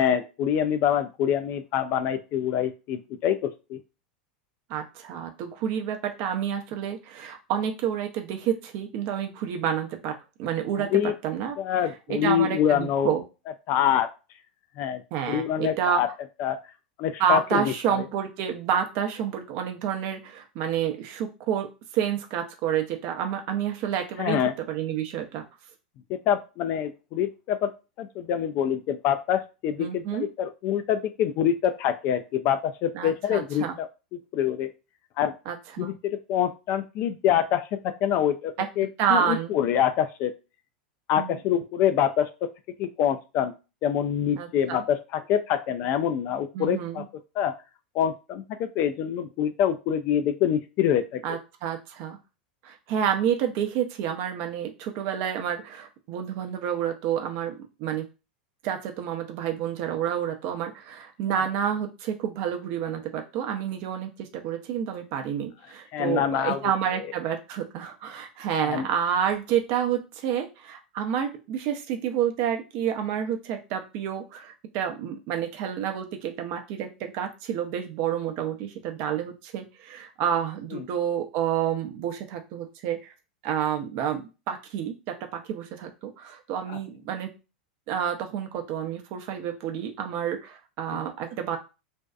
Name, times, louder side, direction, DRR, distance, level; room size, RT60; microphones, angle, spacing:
voice 1, 0.0-3.8 10.9-11.1 11.6-13.1 13.7-14.1 14.8-15.0 15.3-16.1 16.4-16.6 17.0-18.0 24.2-24.5 26.1-27.7 28.0-33.9 34.3-34.7 35.2-35.3 35.8-40.3 41.1-42.5 42.8-43.5 43.8-47.0 47.4-47.5 47.9-51.2 65.9-66.6 68.6-68.9 80.7-80.8 90.9-91.0, left 9 dB, 45° left, 9 dB, 0.3 m, -25 dB
voice 2, 4.7-10.1 10.4-11.6 12.1-13.2 15.1-16.0 17.2-21.7 21.9-25.4 29.8-30.3 32.9-33.8 35.5-35.9 38.6-38.7 39.0-39.5 41.2-41.4 44.4-44.8 46.5-47.1 51.2-52.2 52.6-58.1 58.6-83.1 83.4-87.3 87.9-91.6, right 8 dB, 50° right, 5 dB, 0.6 m, -29 dB
2.6 x 2.2 x 2.4 m, 0.30 s
hypercardioid pair, 90°, 5 cm